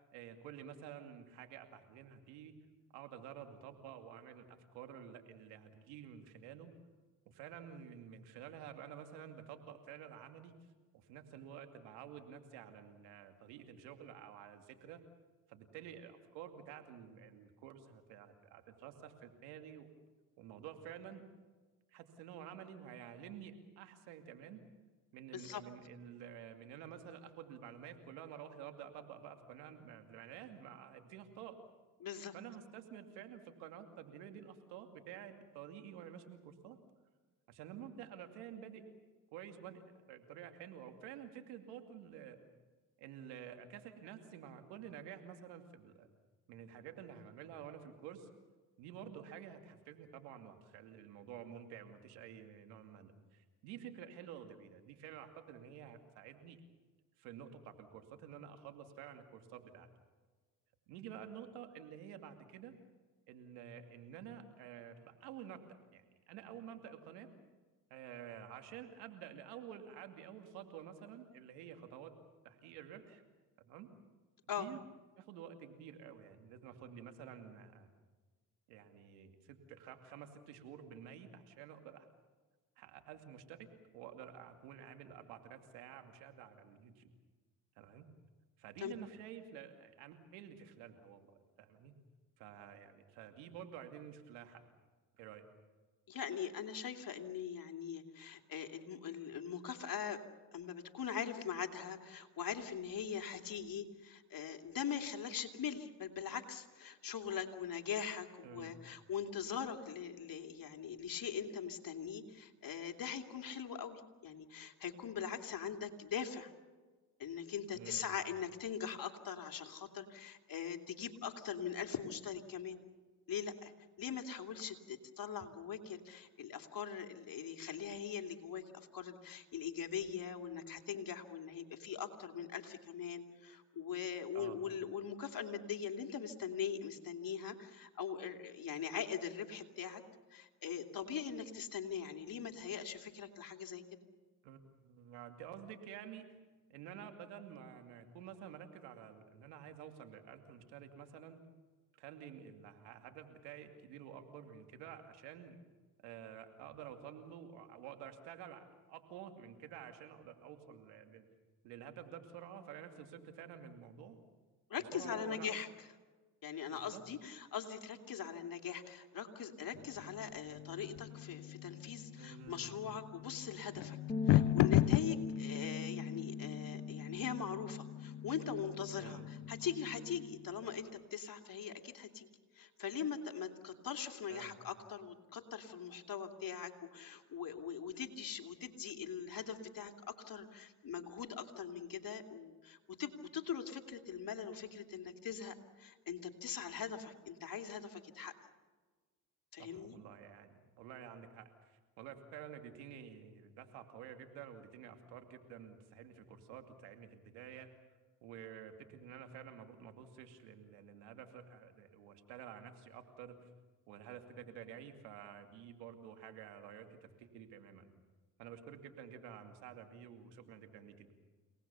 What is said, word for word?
آآ كل مثلًا حاجة أتعلمها فيه أقعد أجرّب وأطبّق وأعمل الأفكار ال اللي هتيجي لي من خلاله، وفعلًا من من خلالها أبقى أنا مثلًا باطبّق فعلًا عملي، وفي نفس الوقت باعوّد نفسي على ال طريقة الشغل أو على الفكرة، فبالتالي الأفكار بتاعة ال الcourse هت هت هتترسخ في دماغي، و والموضوع فعلًا حاسس إن هو عملي وهيعلّمني أحسن كمان من ال من بالضبط. ال من إن أنا مثلًا آخد المعلومات كلّها مرّة واحدة وأبدأ أطبّق بقى في قناة م بيانات مع دي أخطاء، فأنا بالضبط. باستثمر فعلًا في القنوات التدريبية دي الأخطاء بتاعة طريقي وأنا ماشي في الكورسات، عشان لمّا أبدأ أبقى فاهم بادئ كويس وبادئ بطريقة حلوة، وفعلًا فكرة برضه ال ال أكافئ نفسي مع كل نجاح مثلًا في ال من الحاجات اللي هاعملها وأنا في الcourse دي برضه حاجة هتحفزني طبعًا وهتخلّي الموضوع ممتع وما فيش أي نوع من الملل. دي فكرة حلوة وجميلة، دي فعلًا أعتقد إن هي هتساعدني في النقطة بتاعة الكورسات إن أنا أخلّص فعلًا الكورسات بتاعتي. نيجي بقى النقطة اللي هي بعد كده ال إن أنا آآ ب أول ما أبدأ، يعني أنا أول ما أبدأ القناة آآ عشان أبدأ لأول أعدّي أول خطوة مثلًا اللي هي خطوات تحقيق الربح تمام، دي آه. بتاخد وقت كبير أوي، يعني لازم آخد لي مثلًا يعني ست خ خمس، ست شهور بالمَيِّت عشان أقدر أح أحقق ألف مشترك وأقدر أكون عامل أربعة آلاف ساعة مشاهدة على اليوتيوب تمام، فدي اللي أنا تمام. خايف ل أمِل في خلالها والله فاهماني؟ فيعني فدي برضه عايزين نشوف لها حل، إيه رأيِك؟ يعني أنا شايفة إن يعني آآ الم ال المكافأة أمّا بتكون عارف ميعادها وعارف إن هي هتيجي، آآ ده ما يخلّكش تمِل، بل بالعكس شغلك ونجاحك و إمم. وانتظارك ل ل يعني لشيء أنت مستنيه، آآ ده هيكون حلو أوي، يعني هيكون بالعكس عندك دافع إنك أنت تسعى إمم. إنك تنجح أكتر عشان خاطر آآ تجيب أكتر من ألف مشترك كمان، ليه لأ؟ ليه ما تحاولش ت تطلّع جواك ال الأفكار ال اللي يخلّيها هي اللي جواك أفكار ال الإيجابية وإنك هتنجح وإن هيبقى في أكتر من ألف كمان، و و وال آه. والمكافأة المادية اللي أنت مستني مستنيها أو ار يعني عائد الربح بتاعك، آآ طبيعي إنك تستناه، يعني ليه ما تهيأش فكرك لحاجة زي كده؟ إمم، أنتِ قصدِك يعني إن أنا بدل ما ما أكون مثلًا مركّز على إن أنا عايز أوصل لألف مشترك مثلًا، خلّي ال الهدف بتاعي كبير وأكبر من كده عشان آآ أقدر أوصل له وأقدر أشتغل أقوى من كده عشان أقدر أوصل ل ل للهدف ده بسرعة، فألاقي نفسي وصلت فعلًا للموضوع ركّز بسرعة على وأنا نجاحك. يعني أنا قصدي بالضبط. قصدي تركّز على النجاح، ركّز ركّز على آآ طريقتك في في تنفيذ مشروعك إمم. وبُص لهدفك، والنتايج آآ يعني آآ يعني هي معروفة وأنت منتظرها، إمم. هتيجي، هتيجي طالما أنت بتسعى فهي أكيد هتيجي، فليه ما ت ما تكتّرش في نجاحك فعلًا. أكتر وتكتّر في المحتوى بتاعك و و و وتدّي ش وتدّي الهدف بتاعك أكتر مجهود أكتر من كده و وتب وتطرد فكرة الملل وفكرة إنك تزهق. أنت بتسعى لهدفك، أنت عايز هدفك يتحقق، صح فاهمني؟ والله يعني، والله عندِك حق، والله فعلًا اديتيني دفعة قوية جدًا، واديتيني أفكار جدًا تساعدني في الكورسات وتساعدني في البداية، وفكرة إن أنا فعلًا ما اب ما ابصش لل للهدف آآ واشتغل على نفسي أكتر، والهدف كده كده جاي، فدي برضه حاجة غيّرت تفكيري تمامًا. أنا باشكرِك جدًا، جدًا على المساعدة دي، وشكرًا جدًا ليكِ.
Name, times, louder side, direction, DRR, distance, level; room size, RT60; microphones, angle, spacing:
voice 1, 0.1-2.6 2.9-6.7 7.3-10.5 10.9-15.0 15.5-19.9 20.4-21.2 21.9-24.6 25.1-31.6 32.3-36.8 37.5-38.9 39.3-42.4 43.0-46.1 46.5-48.3 48.8-56.6 57.2-59.9 60.9-62.8 63.3-67.3 67.9-72.2 72.4-73.2 73.6-73.9 74.6-74.8 75.2-77.9 78.7-82.1 82.8-83.7 83.9-87.1 87.8-88.1 88.6-91.3 91.6-91.9 92.4-94.6 95.2-95.4 108.4-108.8 117.7-118.1 134.3-134.6 144.4-146.4 146.7-151.4 152.0-155.6 156.0-161.2 161.6-164.2 164.9-165.6 166.7-167.0 172.2-172.9 179.0-179.3 184.3-184.6 199.6-207.7 208.2-213.5 213.9-217.9 218.4-221.1, right 9 dB, 90° right, 6 dB, 2.6 m, -51 dB
voice 2, 32.0-32.3 74.5-74.7 88.8-88.9 96.1-100.2 100.5-116.5 117.2-122.8 123.3-123.7 124.0-140.0 140.3-143.8 164.7-165.7 166.4-174.0 174.3-182.3 182.5-198.3 199.5-200.0, left 8 dB, 55° left, 4 dB, 2.7 m, -42 dB
sound 1, 169.7-180.5, left 16 dB, 75° left, 0.7 m, -37 dB
sound 2, 174.1-180.3, left 4 dB, 20° left, 1.8 m, -43 dB
29.5 x 19.0 x 7.0 m, 1.3 s
supercardioid pair, 60°, 40 cm